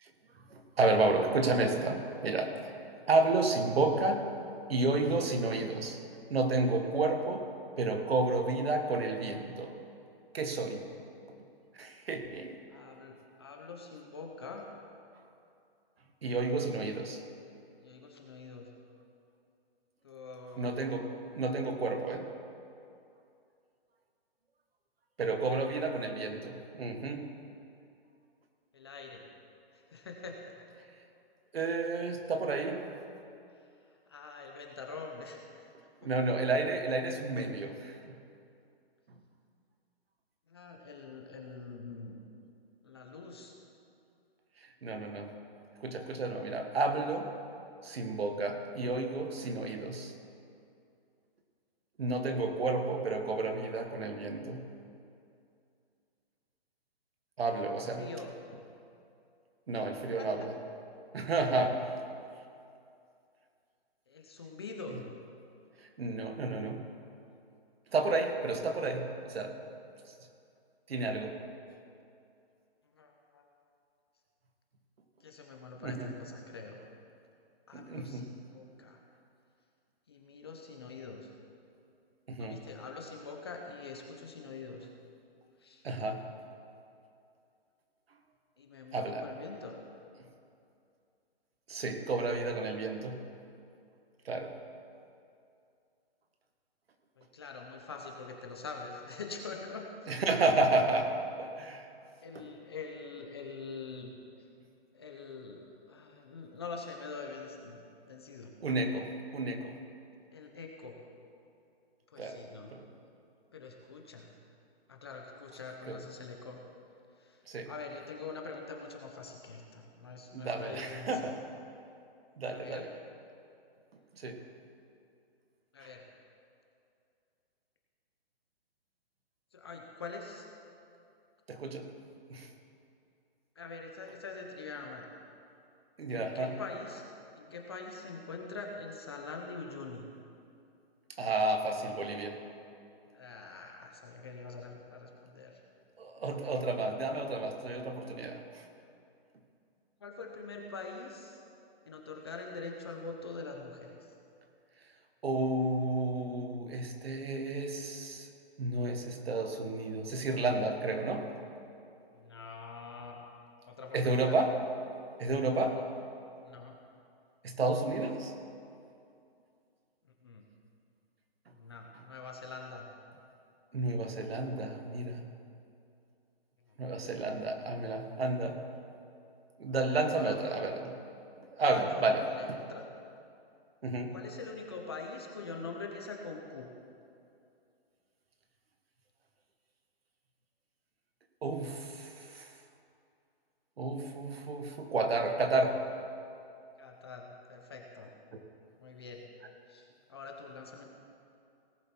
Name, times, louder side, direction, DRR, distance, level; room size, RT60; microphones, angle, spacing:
voice 1, 0.5-2.7 3.1-4.3 4.7-6.0 6.3-7.5 7.8-9.7 10.3-10.9 11.7-12.5 16.2-17.2 20.6-22.3 25.2-27.3 31.5-32.8 36.0-38.0 44.6-45.3 45.8-47.3 47.8-50.1 52.0-54.6 57.4-58.1 59.7-60.5 61.1-61.9 64.9-65.0 66.0-66.8 67.9-69.6 70.9-71.4 75.8-76.1 77.7-78.3 82.3-82.6 85.8-86.2 88.9-89.2 91.7-93.2 94.2-94.5 100.1-101.9 108.6-109.7 112.2-112.4 112.7-112.8 115.9-116.0 117.5-117.7 120.3-121.4 122.4-122.9 124.2-124.4 131.5-131.9 132.3-132.5 136.0-136.5 141.2-142.4 146.0-148.6 155.2-158.3 158.6-161.3 163.9-164.5 165.2-165.8 167.4-168.3 173.7-175.2 176.8-178.6 179.6-180.9 181.5-182.6 183.8-184.1 191.4-192.5 193.8-195.8, right 2 dB, 70° right, 5 dB, 1.6 m, -31 dB
voice 2, 12.7-14.7 16.6-16.9 17.8-18.7 20.0-20.7 25.3-25.7 28.7-29.3 29.7-30.4 34.1-35.7 40.5-42.2 42.8-43.5 58.0-58.3 60.2-60.3 64.1-65.0 72.9-73.4 75.2-76.8 77.7-79.0 80.1-81.3 82.4-84.9 85.6-85.9 88.6-89.8 97.2-99.8 102.2-104.1 104.9-108.5 110.3-111.0 112.1-112.7 113.5-114.3 114.9-116.6 117.2-117.4 117.7-121.3 122.5-122.9 125.7-126.0 129.5-130.5 133.6-135.1 136.1-137.0 137.3-140.0 143.1-145.6 146.9-147.0 150.0-151.4 151.9-154.1 162.1-163.2 163.7-164.4 165.5-165.8 166.4-166.8 170.2-170.4 171.5-172.9 176.7-177.1 179.7-179.8 180.1-180.6 181.7-182.9 184.1-186.7 196.8-198.1 198.8-199.3 199.7-200.9, left 4 dB, 25° left, 1 dB, 0.7 m, -44 dB
18.0 x 7.3 x 4.4 m, 2.5 s
hypercardioid pair, 175°, 31 cm